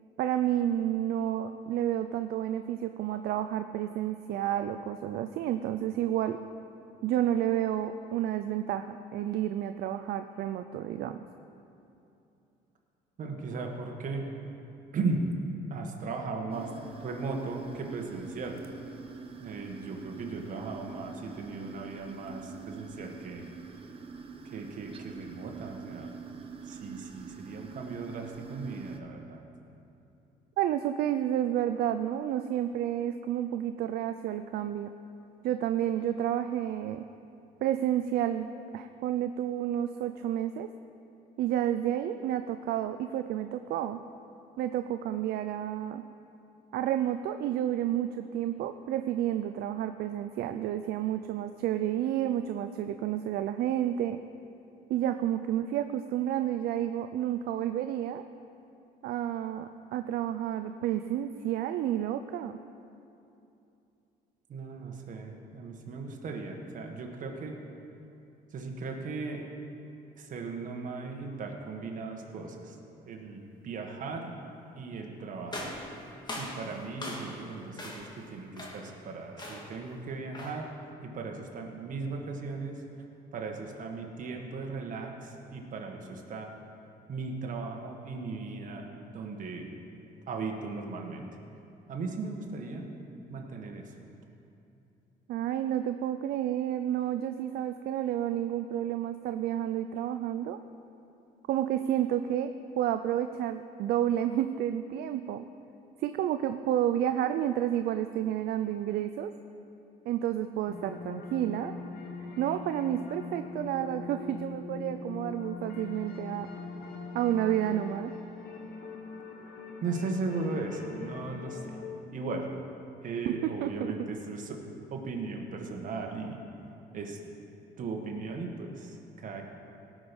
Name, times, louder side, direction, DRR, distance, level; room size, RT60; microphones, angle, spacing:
voice 1, 0.2-6.4 7.0-11.2 30.6-34.9 35.4-37.0 37.6-38.5 38.7-40.7 41.4-44.0 44.6-46.0 46.7-54.2 54.9-58.2 59.0-62.6 95.3-100.6 101.5-105.4 106.0-109.3 110.1-111.7 112.4-116.5 117.1-118.1 123.3-123.4 123.6-123.9, right 11 dB, 70° right, 8 dB, 0.5 m, -30 dB
voice 2, 13.2-14.5 14.9-15.3 15.7-18.6 19.4-23.5 24.4-26.1 26.6-29.4 64.5-67.6 68.5-69.5 70.2-72.8 73.0-74.3 74.8-75.7 76.3-80.7 81.0-82.8 83.3-86.5 87.1-89.7 90.3-91.3 91.9-92.9 93.3-93.9 119.4-119.5 119.8-121.8 122.1-122.5 123.0-124.6 124.9-126.4 126.9-127.2 127.8-129.4, right 3 dB, 50° right, 2 dB, 1.7 m, -37 dB
sound 1, 16.5-29.0, right 5 dB, 35° right, 1.0 m, -45 dB
sound 2, 75.5-77.5 77.8-78.2 78.6-79.0 79.4-79.8 80.3-80.7, left 1 dB, 25° left, 1.9 m, -40 dB
sound 3, 110.7-122.0, left 4 dB, 65° left, 1.4 m, -42 dB
18.0 x 6.4 x 5.4 m, 2.7 s
cardioid pair, 110°, 17 cm